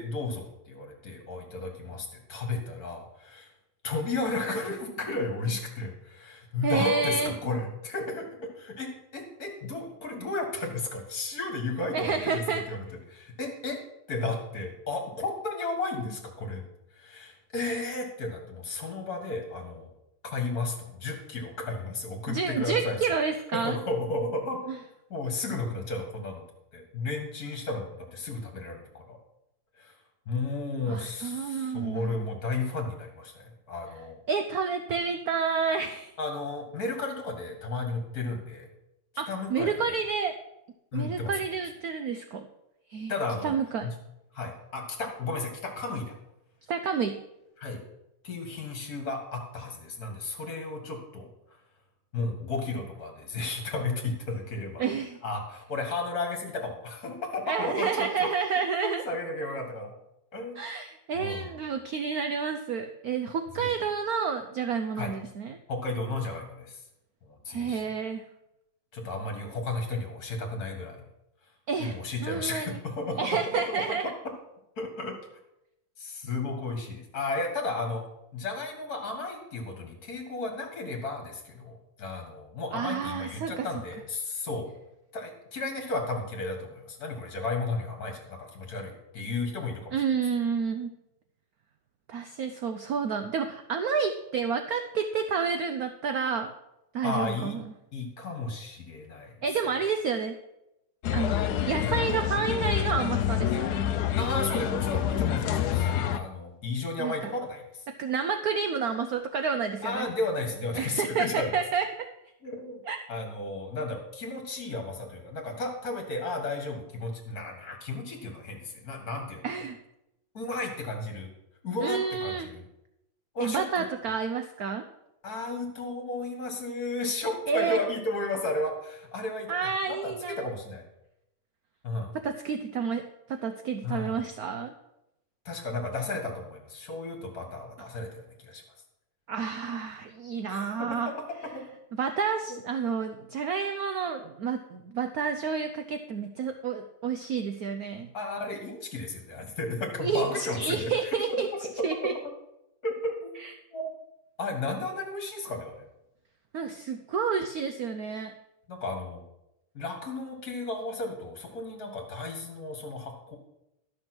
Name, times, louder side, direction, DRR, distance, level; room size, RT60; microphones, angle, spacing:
voice 1, 0.0-3.5 3.8-12.8 13.1-13.8 14.1-16.6 16.9-19.9 20.2-23.0 23.5-24.6 25.1-26.5 26.7-29.2 29.8-30.0 30.3-34.2 36.2-38.7 39.3-40.0 40.9-41.3 43.1-43.5 43.8-44.0 44.3-46.2 47.6-47.8 48.2-51.3 52.1-54.8 55.2-58.3 58.8-59.9 60.3-60.6 61.1-61.6 63.5-63.7 65.0-65.1 65.7-66.8 67.2-67.9 68.9-71.0 71.8-74.1 74.8-75.2 76.0-78.1 78.3-84.7 85.1-90.0 97.0-97.6 97.9-99.3 104.2-107.6 109.8-111.6 112.4-112.8 113.1-119.5 120.3-121.3 121.6-122.6 123.3-123.9 125.2-130.8 131.8-132.1 133.8-134.3 135.5-138.6 140.5-141.1 141.5-141.7 142.5-142.6 148.1-151.4 151.8-152.1 152.8-153.3 153.7-153.9 154.4-155.9 158.7-159.2 159.7-163.4, left 2 dB, 45° left, 3 dB, 2.1 m, -33 dB
voice 2, 6.6-7.3 11.9-12.6 22.3-23.8 30.9-32.2 34.3-36.1 39.2-40.4 40.9-42.5 42.9-43.1 43.4-43.9 46.7-47.2 54.8-55.2 57.5-59.0 60.6-65.6 67.5-68.2 71.7-71.9 72.2-72.8 73.2-74.1 82.7-83.7 89.9-90.9 92.1-96.5 96.9-97.6 99.4-100.3 101.1-101.4 101.7-103.8 107.0-107.3 108.0-110.0 110.8-112.1 112.9-113.0 119.4-119.8 121.8-122.5 123.4-124.8 127.5-127.8 129.5-130.5 132.2-133.0 133.3-134.7 139.3-141.1 142.0-148.1 150.0-151.5 151.8-152.1 153.4-153.5 156.5-158.3, right 6 dB, 85° right, 7 dB, 0.8 m, -29 dB
sound 1, 101.0-106.2, left 10 dB, 75° left, 0.9 m, -27 dB
12.0 x 6.3 x 6.1 m, 0.88 s
omnidirectional pair, 2.3 m